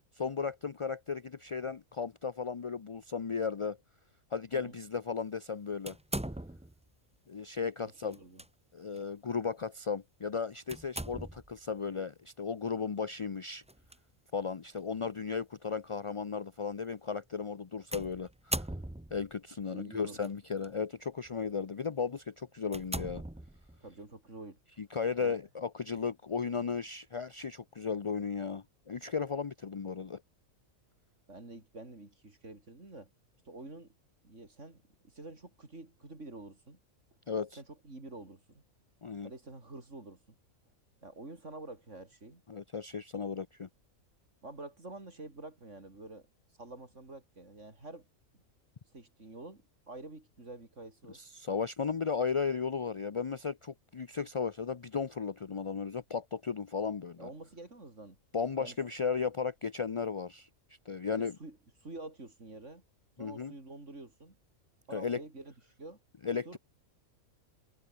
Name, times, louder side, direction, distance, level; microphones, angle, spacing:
voice 1, 0.2-3.8 4.3-6.0 7.3-8.2 8.7-13.6 14.3-18.7 19.1-23.2 24.9-30.2 37.3-37.6 39.0-39.3 42.5-43.7 51.1-57.3 58.3-60.5 60.9-61.4 63.2-63.5 64.9-65.2 66.2-66.6, left 5 dB, 40° left, 0.4 m, -35 dB
sound 1, 5.9-6.8 8.1-8.5 8.9-9.1 10.7-11.6 13.7-14.0 14.8-14.9 17.9-19.3 20.2-20.7 21.2-21.4 22.0-22.1 22.7-23.9, right 1 dB, 5° right, 0.6 m, -39 dB
voice 2, 8.0-8.4 19.7-20.3 23.8-24.6 25.2-25.3 31.3-33.1 33.4-33.9 34.2-36.8 37.6-38.6 39.2-40.4 41.0-42.4 44.4-46.3 46.6-48.1 48.3-48.4 48.9-51.2 57.2-58.2 58.6-58.8 61.1-61.6 61.8-62.8 63.2-64.4 64.9-66.0 66.3-66.6, right 2 dB, 60° right, 5.0 m, -48 dB
omnidirectional pair, 1.4 m